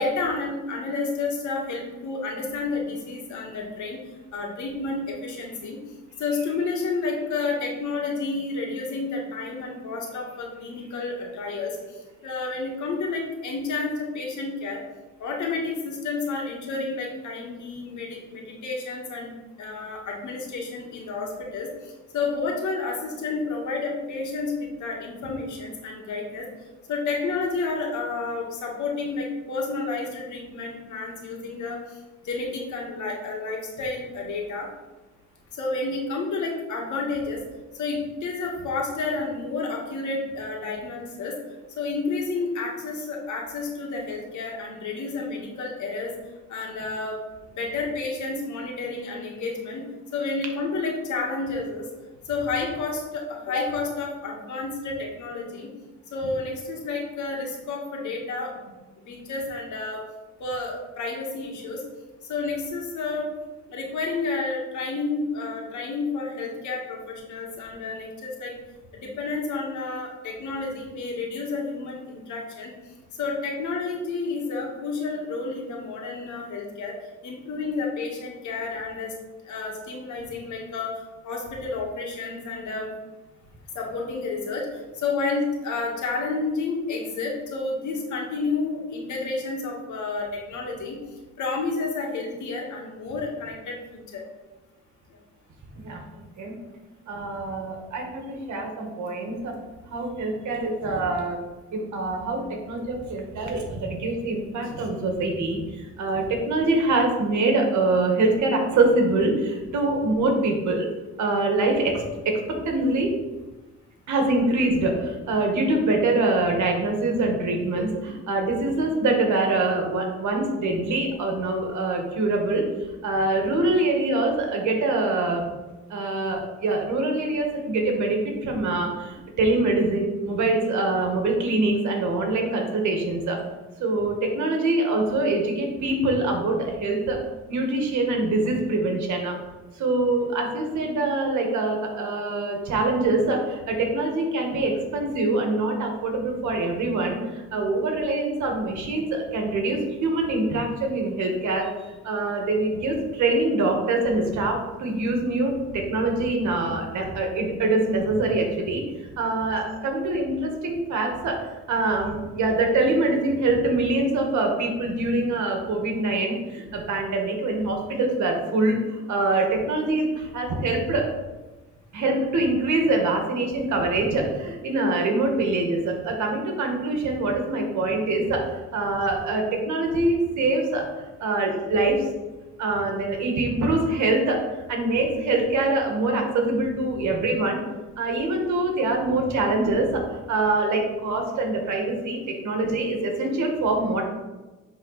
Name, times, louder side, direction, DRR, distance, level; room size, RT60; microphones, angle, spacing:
voice 1, 0.0-4.0 4.3-5.8 6.2-11.8 12.2-14.8 15.2-19.3 19.6-21.7 22.1-26.5 26.9-31.8 32.2-34.7 35.5-37.4 37.8-41.4 41.8-46.1 46.5-47.2 47.5-49.8 50.1-51.9 52.3-55.7 56.1-58.7 59.1-60.0 60.4-61.8 62.3-63.3 63.7-68.5 68.9-72.7 73.2-76.9 77.2-79.1 79.5-80.9 81.2-82.9 83.7-84.7 85.0-91.0 91.4-94.2, left 3 dB, 75° left, -1 dB, 2.1 m, -30 dB
voice 2, 95.8-96.6 97.1-99.6 99.9-101.4 101.7-110.9 111.2-113.1 114.1-125.5 125.9-133.4 133.8-137.2 137.5-139.4 139.7-171.1 171.9-182.1 182.6-187.6 188.0-194.0, right 2 dB, 75° right, 2 dB, 1.8 m, -24 dB
9.8 x 3.9 x 4.2 m, 1.2 s
cardioid pair, 90°, 30 cm